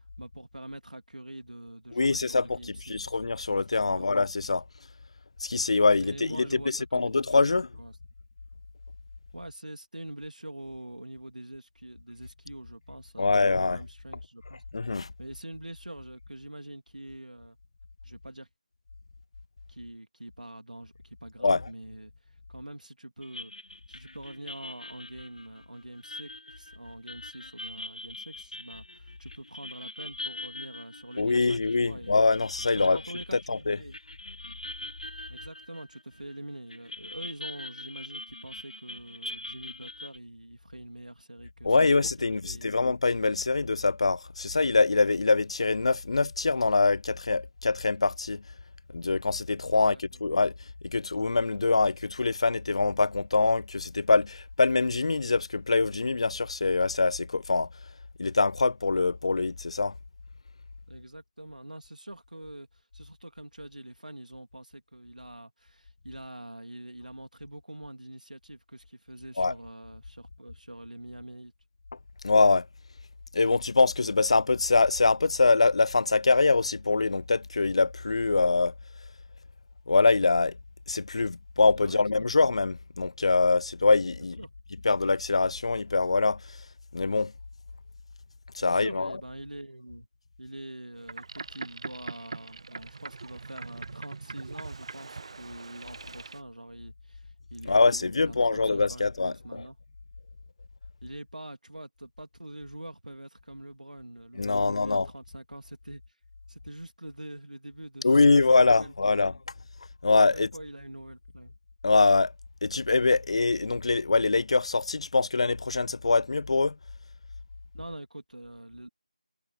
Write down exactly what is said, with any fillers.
Bah, pour permettre à Curry de, de Oui, jouer c'est les ça, pour derniers qu'il puisse minutes. revenir sur le terrain. Voilà, c'est ça. Ce qui c'est, ouais, il Et était, il moi, je était vois blessé ça pendant comme deux trois jeux. positif. Ouais, ouais, c'est- c'était une blessure au, au niveau des ischios, des ischios, je pense, Ouais, euh, des ouais. hamstrings, je pense. Mhm. Mais c'est une blessure je- que j'imagine qui est, euh, je vais pas dire qui, qui est pas dangereux, qui est pas Ouais. grave, mais quand même, si tu peux, si tu peux revenir en, en game, euh, en game six, en game six ou bien en game six, bah, tu peux prendre la peine pour revenir euh, sur le game Oui, cinq, tu oui. vois. Ouais, Et ouais, non, c'est ça, il aurait dans tous pu les cas, peut-être tu te tenter. fais, exactement, tu te fais éliminer. Euh, Eux, ils ont, j'imagine qu'ils pensaient que Jimmy Butler, il, il ferait une meilleure série que Ouais, ça. ouais, c'était une, c'était Et vraiment pas une belle série de sa part. C'est ça, il a, il avait, il avait tiré neuf neuf tirs dans la quatrième, quatrième partie. De, quand c'était trois un et que tout, exactement. ouais, et que tout- ou même le deux un et que tous les fans étaient vraiment pas contents, que c'était pas, le- pas le même Jimmy, il disait, parce que Playoff Jimmy, bien sûr, c'est ouais, c'est assez, co- enfin, il était incroyable pour le, pour le hit, c'est ça. Exactement. Non, c'est sûr que, c'est surtout comme tu as dit, les fans, ils ont pensé qu'il a, il a, il, il a montré beaucoup moins d'initiative que ce qu'il faisait Ouais, sur, euh, sur, euh, sur les Miami Heat. ouais, ouais. Et bon, tu penses que c'est bah, c'est un peu de sa, c'est un peu de sa, la, la fin de sa carrière aussi pour lui, donc peut-être qu'il a plus, euh, voilà, il a, c'est plus, bon, on peut dire le même joueur même. Donc euh, c'est ouais, il, C'est il, sûr. il perd de l'accélération, il perd, voilà. Mais bon, ça C'est arrive, sûr, hein. et ben il est, il est, euh, écoute, il doit, ben, je pense qu'il va faire euh, trente-six ans, je pense, l'an prochain. Genre, il, il Ah ouais, c'est est, il vieux a pour un joueur de trente-six ans, je basket, ouais. pense, maintenant. Il est pas, tu vois, t- pas tous les joueurs peuvent être comme LeBron. Non, LeBron, non, lui, non. trente-cinq ans, c'était, c'était juste le, dé- le début de sa, Oui, sa voilà, nouvelle voilà. prime. À Ouais, chaque et, fois, il a une nouvelle prime. ouais, ouais. Et tu, eh ben, et donc les, ouais, les Lakers sortis, tu penses que l'année prochaine ça pourrait être mieux pour eux? Non, non, écoute, euh,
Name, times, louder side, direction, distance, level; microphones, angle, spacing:
voice 1, 0.2-3.1 3.8-4.1 5.9-8.0 9.3-14.6 15.2-17.6 18.0-18.5 19.7-22.1 22.5-23.5 23.9-32.2 32.8-34.0 35.3-42.8 49.7-50.0 60.9-62.7 62.9-71.5 81.8-82.3 84.4-84.5 88.7-90.1 90.4-99.8 101.0-106.0 106.5-109.4 110.3-111.5 117.7-118.9, right 1 dB, 80° right, 3.1 m, -44 dB
voice 2, 1.9-4.6 5.4-7.7 13.2-13.8 14.7-15.1 21.4-21.6 31.2-33.0 33.5-33.8 41.6-48.4 48.9-50.5 50.8-57.7 58.2-59.9 69.4-69.5 72.2-72.7 73.3-78.7 79.9-80.6 80.9-84.4 84.8-86.4 86.9-87.3 88.5-89.2 97.7-99.6 104.4-105.1 108.0-109.3 110.0-110.5 111.8-112.3 112.6-116.8, left 3 dB, 45° left, 0.6 m, -24 dB
sound 1, 23.2-36.4 36.7-40.2, left 2 dB, 65° left, 4.4 m, -43 dB
Boat Water vehicle, 91.0-96.4, right 4 dB, 45° right, 0.5 m, -42 dB
figure-of-eight pair, 160°, 4 cm